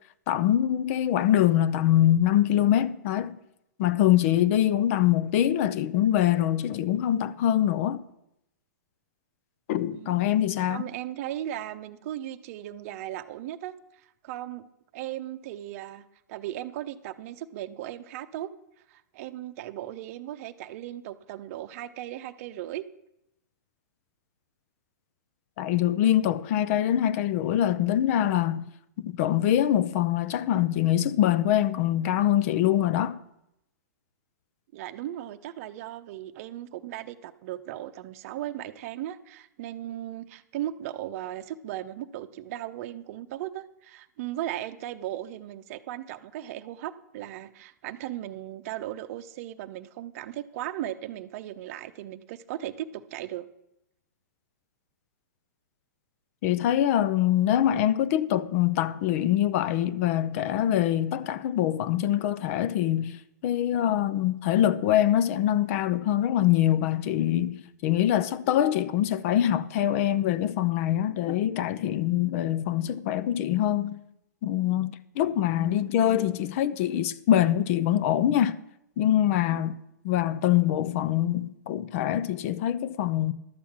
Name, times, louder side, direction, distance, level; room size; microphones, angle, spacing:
voice 1, 0.3-3.4 3.8-8.0 9.7-10.8 25.6-28.7 29.0-33.2 56.4-63.2 63.4-74.0 74.4-78.5 79.0-79.7 80.0-83.3, left 11 dB, 50° left, 0.6 m, -24 dB
voice 2, 9.9-10.3 10.7-14.6 14.9-18.5 18.9-22.9 34.7-53.5 79.5-79.6, right 13 dB, 50° right, 0.7 m, -37 dB
12.0 x 7.1 x 6.0 m
hypercardioid pair, 125°, 10 cm